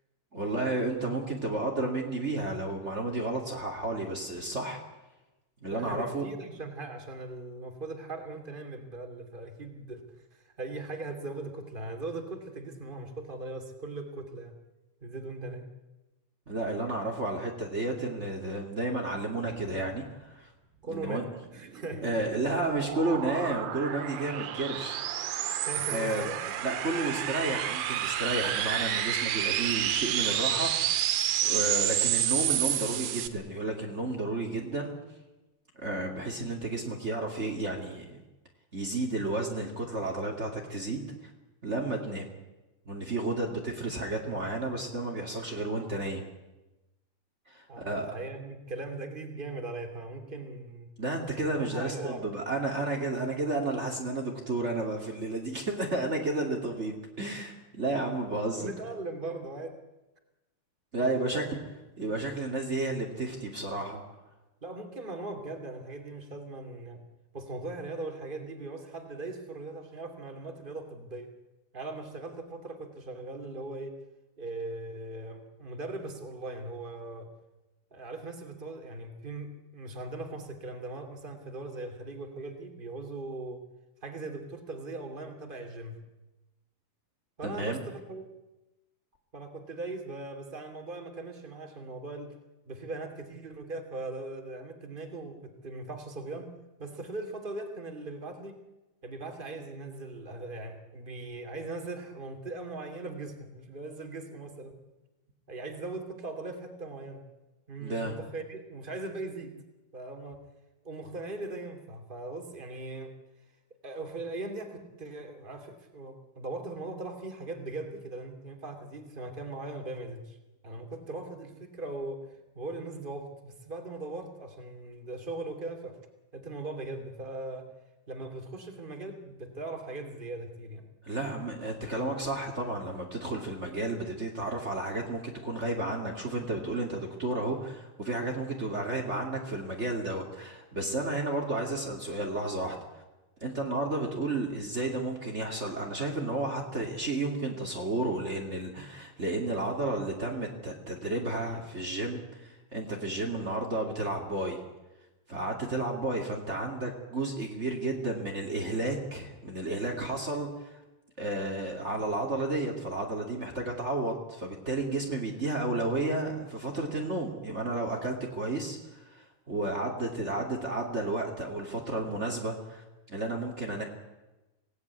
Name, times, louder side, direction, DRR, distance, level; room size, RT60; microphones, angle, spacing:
voice 1, 0.3-4.8 5.6-6.3 16.5-20.5 20.9-21.2 22.0-25.0 25.9-26.2 26.6-31.0 31.4-34.9 35.8-38.2 38.7-41.3 41.6-42.3 42.8-46.2 47.5-48.1 51.0-58.7 60.9-61.6 62.0-64.0 87.4-87.8 107.8-108.2 131.0-143.0 143.4-154.6 155.3-160.8 161.2-173.8, right 2 dB, 65° right, 2 dB, 0.6 m, -32 dB
voice 2, 5.6-10.0 10.3-14.5 15.0-15.7 20.8-21.3 21.5-22.2 25.6-26.4 47.7-50.9 51.4-52.3 58.6-59.8 61.0-61.5 64.6-67.0 67.3-71.3 71.7-74.0 74.4-77.3 77.9-83.6 84.0-86.0 87.4-88.3 89.3-92.3 92.6-96.5 96.8-98.6 99.0-104.7 105.5-107.2 107.7-109.5 109.9-110.4 110.8-113.1 113.8-120.4 120.6-122.2 122.5-126.0 126.3-127.7 128.1-130.8, right 2 dB, 30° right, 5 dB, 0.9 m, -39 dB
sound 1, 21.5-33.3, right 12 dB, 85° right, 4.0 m, -30 dB
26.0 x 18.0 x 9.5 m, 1.1 s
omnidirectional pair, 5.8 m